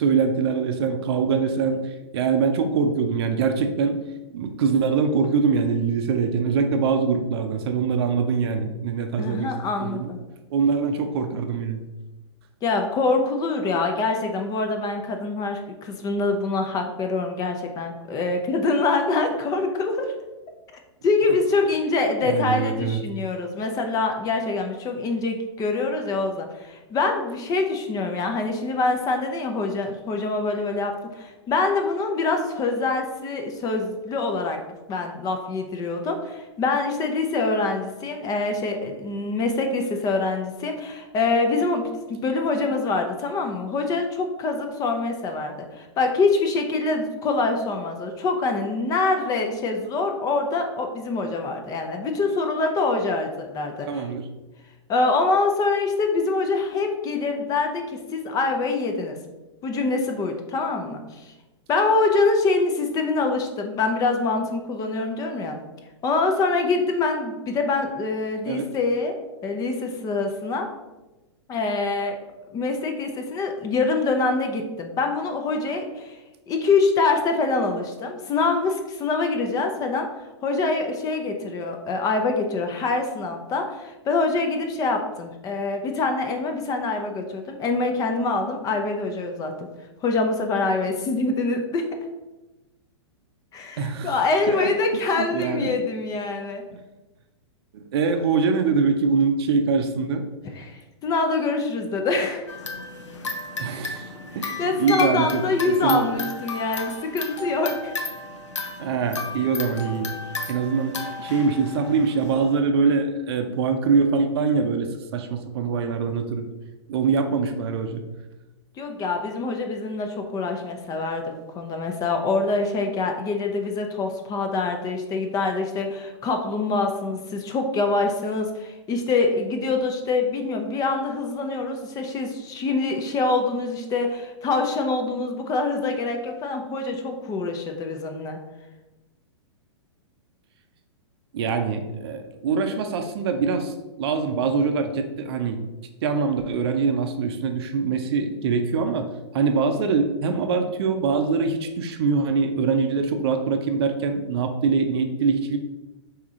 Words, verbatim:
söylentiler desen, kavga desen. Yani ben çok korkuyordum yani gerçekten kızlardan korkuyordum yani lisedeyken. Özellikle bazı gruplardan. Sen onları anladın yani. Ne, ne tarz demek Aha, istediğimi. anladım. Onlardan çok korkardım yani. Ya korkulur ya gerçekten. Bu arada ben kadınlar kısmında da buna hak veriyorum gerçekten. Ee, kadınlardan korkulur. Çünkü biz çok ince detaylı Evet, evet. düşünüyoruz. Mesela gerçekten biz çok ince görüyoruz ya o yüzden. Ben bir şey düşünüyorum ya hani şimdi ben sen dedin ya hoca hocama böyle böyle yaptım. Ben de bunu biraz sözelsi sözlü olarak ben laf yediriyordum. Ben işte lise öğrencisiyim, eee, şey meslek lisesi öğrencisiyim. Eee, bizim o- bölüm hocamız vardı tamam mı? Hoca çok kazık sormayı severdi. Bak hiçbir şekilde kolay sormazdı. Çok hani nerede şey zor orada o bizim hoca vardı yani. Bütün soruları da o hoca hazırlardı. Tamamdır. Ee, Ondan sonra işte bizim hoca hep gelir derdi ki siz ayvayı yediniz. Bu cümlesi buydu tamam mı? Ben o hocanın şeyini sistemine alıştım. Ben biraz mantığımı kullanıyorum diyorum ya. Ondan sonra gittim ben bir de ben e, Evet. liseye, e, lise sırasına e, meslek lisesine yarım dönemde gittim. Ben bunu hocaya iki üç derste falan alıştım. Sınavımız sınava gireceğiz falan. Hoca şey getiriyor, e, ayva getiriyor her sınavda. Ben hocaya gidip şey yaptım. e, bir tane elma, bir tane ayva götürdüm. Elmayı kendime aldım, ayvayı da hocaya uzattım. Hocam bu sefer ayvayı siz yediniz diye. Ya elmayı da kendim Yani yedim yani. e, hoca ne dedi peki bunun şeyi karşısında? Sınavda görüşürüz dedi. Ve İyi bari sınavdan da yüz sen almıştım yani. Sıkıntı yok. ha, iyi o zaman iyi. En azından şeymiş insaflıymış ya bazıları böyle e, puan kırıyor falan ya böyle saçma sapan olaylardan ötürü. Onu yapmamış bari hoca. Yok ya bizim hoca bizimle çok uğraşmayı severdi bu konuda. Mesela orada şey gel- gelirdi bize tospa derdi işte giderdi işte kaplumbağasınız siz çok yavaşsınız. İşte gidiyordu işte bilmiyorum bir anda hızlanıyoruz işte şey, şimdi şey oldunuz işte tavşan oldunuz bu kadar hıza gerek yok falan. Hoca çok uğraşırdı bizimle. Yani e, uğraşması aslında biraz lazım. Bazı hocalar ciddi, hani ciddi anlamda öğrencinin aslında üstüne düşünmesi gerekiyor ama hani bazıları hem abartıyor, bazıları hiç düşmüyor. Hani öğrencileri çok rahat bırakayım derken ne yaptığıyla, ne ettiğiyle hiç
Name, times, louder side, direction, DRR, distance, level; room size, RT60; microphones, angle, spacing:
voice 1, 0.0-1.8 2.1-4.0 4.3-9.5 9.8-10.1 10.5-11.9 22.2-23.0 53.9-54.3 68.5-68.7 93.8-94.1 94.5-94.7 95.2-95.8 96.7-96.8 97.7-100.3 103.6-104.1 104.3-106.1 108.8-110.2 110.5-116.5 116.9-118.1 141.3-145.6 146.0-149.1 149.3-155.6, right 5 dB, 55° right, 5 dB, 0.5 m, -23 dB
voice 2, 9.2-10.2 12.6-20.1 21.0-34.6 34.9-54.0 54.9-59.2 59.6-61.3 61.7-65.6 66.0-69.1 69.4-70.7 71.5-72.1 72.5-76.2 76.5-80.1 80.4-89.7 90.0-91.9 93.5-96.6 100.6-102.5 104.6-107.9 118.8-138.4, left 3 dB, 25° left, 4 dB, 0.6 m, -25 dB
sound 1, 102.5-112.5, left 4 dB, 75° left, 0.8 m, -34 dB
4.8 x 2.8 x 3.6 m, 1.1 s
figure-of-eight pair, 110°, 15 cm